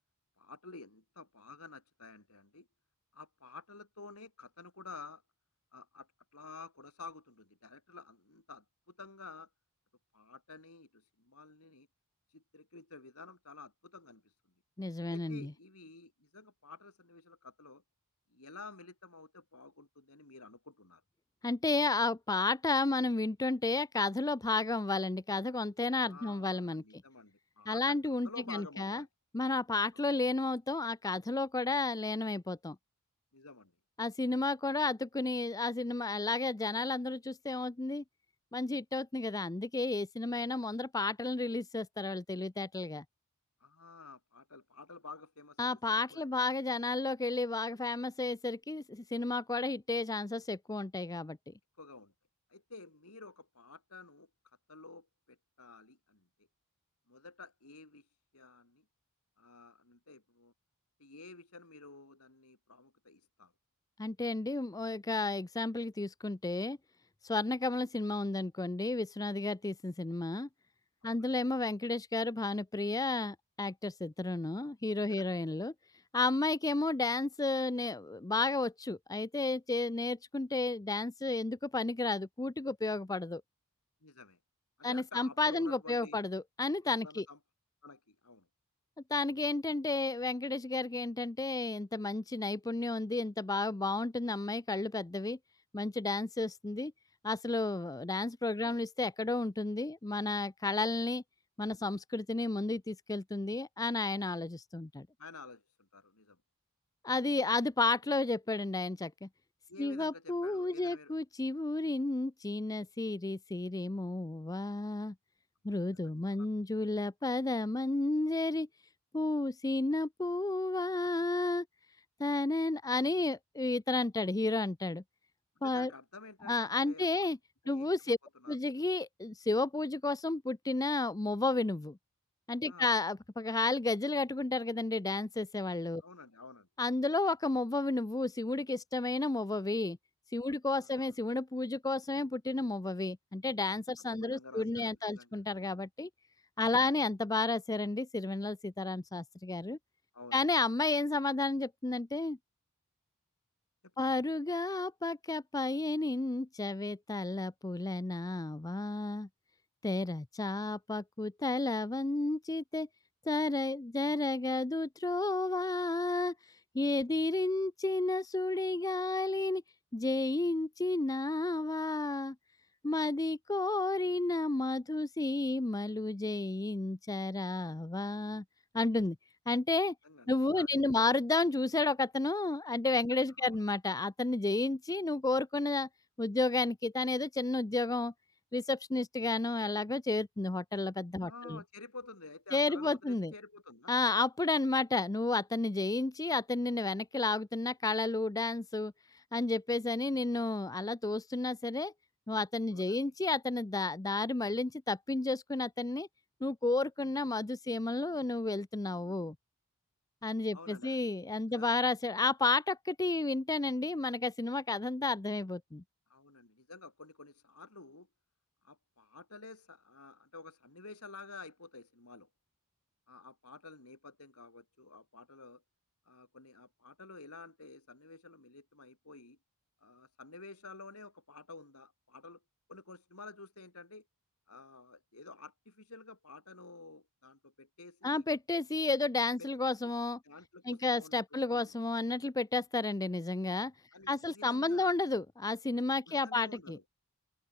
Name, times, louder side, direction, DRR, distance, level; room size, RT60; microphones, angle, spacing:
voice 1, 0.4-2.7 3.1-5.2 5.7-6.1 6.3-8.6 9.0-9.5 10.1-11.9 12.3-14.4 15.1-17.8 18.3-21.0 26.0-28.0 28.2-29.1 29.9-30.1 33.3-33.7 43.6-45.6 45.9-46.3 51.8-52.1 52.5-54.3 54.7-56.2 57.1-58.8 59.4-60.5 61.0-63.5 71.0-71.3 75.1-75.3 84.0-84.4 84.8-86.2 87.0-87.4 87.8-88.5 98.6-98.8 105.2-106.4 109.7-111.1 116.3-116.5 125.6-127.3 127.6-127.9 128.4-128.6 132.7-132.9 136.0-136.7 140.5-140.6 140.9-141.1 144.2-145.3 146.7-146.9 150.1-150.4 154.0-154.1 180.0-180.7 181.0-181.2 183.4-183.6 191.2-193.9 202.7-203.0 210.5-211.0 211.5-211.9 216.1-218.1 218.6-222.3 223.1-225.6 226.1-229.4 229.8-232.4 232.7-234.0 234.5-238.2 240.2-241.2 241.5-241.7 243.9-244.9 246.1-246.8, left 4 dB, 90° left, 3.5 m, -51 dB
voice 2, 14.8-15.5 21.4-27.0 27.7-29.0 29.3-32.8 34.0-38.0 38.5-43.0 45.6-51.4 64.0-66.8 67.2-70.5 71.0-75.7 76.1-83.4 84.8-87.2 89.1-95.4 95.7-96.9 97.2-101.2 101.6-105.1 107.0-109.3 109.8-115.1 115.6-118.7 119.1-121.7 122.2-125.0 125.6-125.9 126.5-127.4 127.7-128.2 128.5-132.0 132.5-136.0 136.8-140.0 140.3-146.1 146.6-149.8 150.3-152.4 154.0-159.3 159.8-162.9 163.3-166.3 166.7-169.6 169.9-172.4 172.8-178.4 178.7-179.2 179.5-179.9 180.3-185.9 186.2-188.1 188.5-191.6 192.5-193.3 193.9-198.9 199.3-201.9 202.3-206.1 206.4-209.4 210.2-215.8 238.0-240.2 240.7-243.7 244.1-246.8, left 3 dB, 15° left, 0.5 m, -32 dB
open air
head